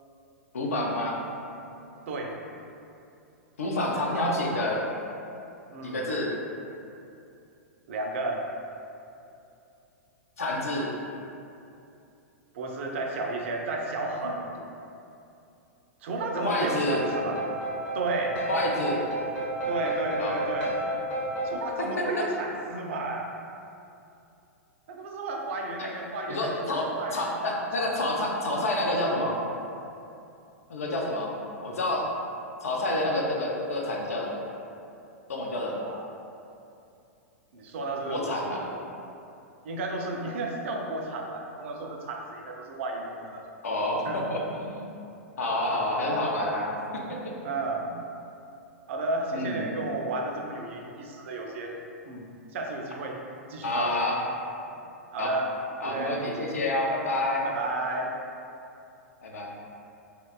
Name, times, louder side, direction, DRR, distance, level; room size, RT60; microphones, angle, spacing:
voice 1, 0.5-1.2 3.6-4.8 5.8-6.3 10.4-10.9 14.2-14.3 16.4-17.0 18.5-19.0 20.2-20.4 21.8-22.1 25.8-25.9 26.3-29.4 30.7-31.3 31.6-32.1 32.6-34.5 35.3-35.8 38.1-38.7 43.6-44.9 45.4-47.3 49.3-49.6 53.6-54.2 55.2-55.3 55.8-57.5 59.2-59.5, left 1 dB, 75° left, -2 dB, 0.4 m, -28 dB
voice 2, 5.7-6.0 7.9-8.4 12.5-14.7 16.0-17.4 17.9-18.4 19.7-20.7 21.4-23.3 24.9-27.2 35.8-36.1 37.5-38.8 39.6-43.4 44.0-44.2 47.4-47.8 48.9-51.7 52.0-53.2 53.5-54.0 55.1-55.5 55.8-56.1 57.4-58.1, right 2 dB, 55° right, 1 dB, 0.3 m, -33 dB
sound 1, 16.2-21.5, right 1 dB, 20° left, 0.5 m, -32 dB
2.8 x 2.1 x 2.3 m, 2.7 s
figure-of-eight pair, 100°, 8 cm